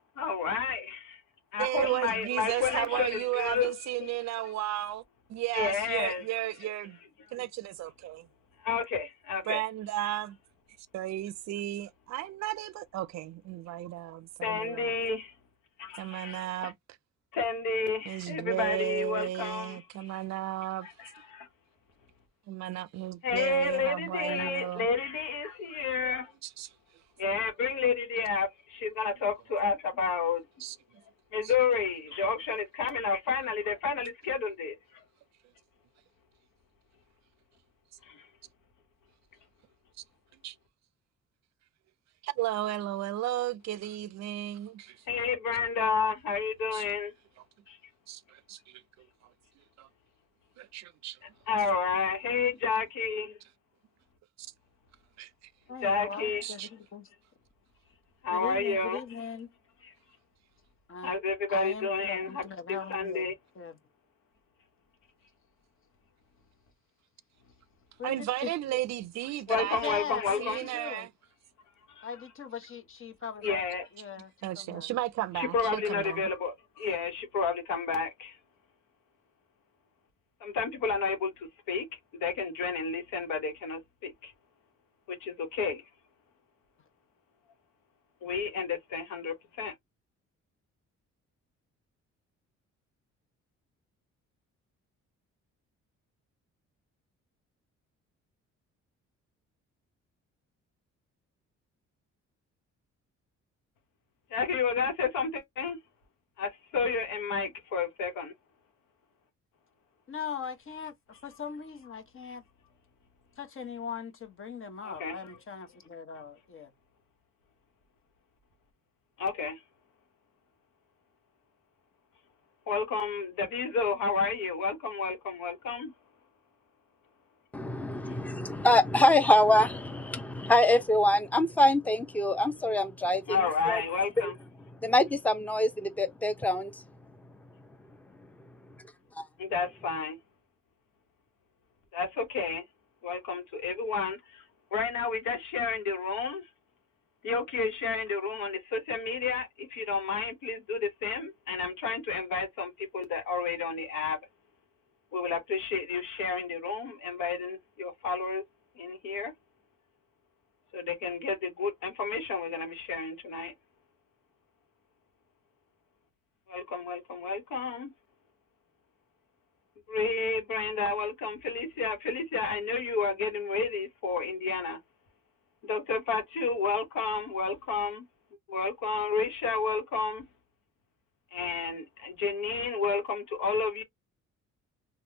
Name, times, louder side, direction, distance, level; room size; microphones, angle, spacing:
voice 1, 0.2-1.2 1.5-4.1 5.5-6.2 8.6-9.6 14.4-15.3 15.8-16.7 17.3-20.1 20.8-21.5 23.2-26.3 27.2-30.4 31.3-35.0 38.0-38.3 45.1-47.1 47.7-47.8 51.5-53.4 55.8-56.4 58.2-59.0 61.0-62.4 62.7-63.3 69.5-70.7 71.9-72.1 73.4-73.9 75.3-78.4 80.4-81.9 82.1-84.3 85.1-85.8 88.2-89.7 104.3-105.8 106.4-108.3 114.8-115.2 119.2-119.6 122.7-125.9 128.1-128.2 133.3-134.3 139.4-140.2 141.9-142.6 143.0-144.4 144.7-146.5 147.2-154.2 155.1-158.4 158.8-159.3 160.7-163.5 166.5-167.9 169.9-174.8 175.6-178.0 178.5-180.2 181.3-183.8, left 5 dB, 85° left, 1.0 m, -31 dB
voice 2, 1.6-5.0 5.3-7.0 7.3-8.3 9.5-10.4 10.9-14.9 16.0-16.7 18.1-20.9 22.5-24.9 26.4-26.7 30.6-30.8 31.4-31.5 40.4-40.5 42.2-45.0 46.7-46.8 48.1-48.2 50.6-51.1 54.4-54.5 55.2-55.3 56.4-56.7 68.0-71.1 74.4-76.2, right 14 dB, 65° right, 0.4 m, -34 dB
voice 3, 55.7-57.1 58.3-59.5 59.8-60.0 60.9-61.2 61.5-63.7 68.0-68.5 69.8-71.1 72.0-73.6 73.9-74.9 110.1-112.4 113.4-116.7, left 7 dB, 45° left, 0.9 m, -40 dB
voice 4, 127.5-133.4 133.7-133.8 134.8-136.7 139.2-139.3, left 1 dB, 5° left, 0.6 m, -24 dB
3.4 x 2.2 x 2.7 m
cardioid pair, 90°, 30 cm